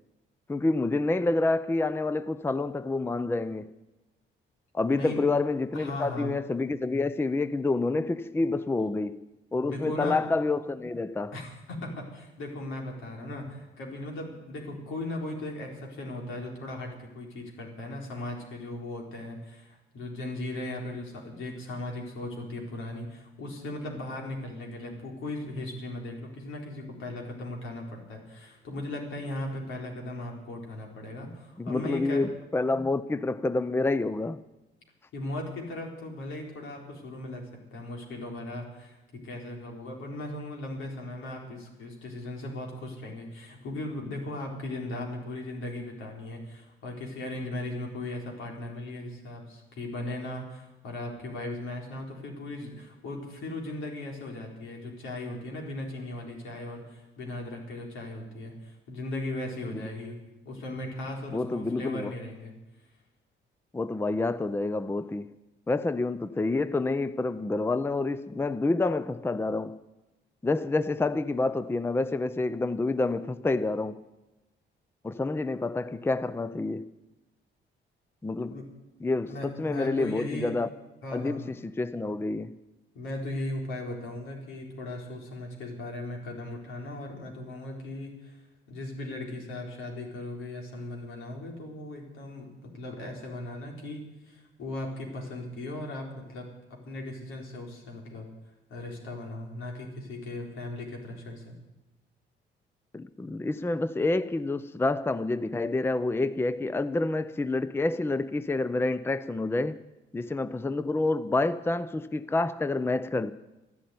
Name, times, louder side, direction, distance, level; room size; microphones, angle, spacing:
voice 1, 0.5-3.7 4.7-9.3 9.5-11.3 31.6-34.4 59.7-59.9 61.3-62.1 63.7-65.3 65.7-69.8 70.4-74.0 75.0-76.9 78.2-78.6 79.0-80.7 81.1-82.6 102.9-109.8 110.1-113.3, left 2 dB, 10° left, 0.5 m, -28 dB
voice 2, 4.9-5.2 5.7-6.3 9.6-10.2 11.3-32.3 35.1-39.0 39.2-60.2 60.5-62.5 78.5-78.7 79.2-80.6 81.0-81.5 82.9-88.4 88.7-98.3 98.7-101.6, left 1 dB, 85° left, 4.0 m, -37 dB
12.5 x 11.0 x 9.4 m
cardioid pair, 90°, 20 cm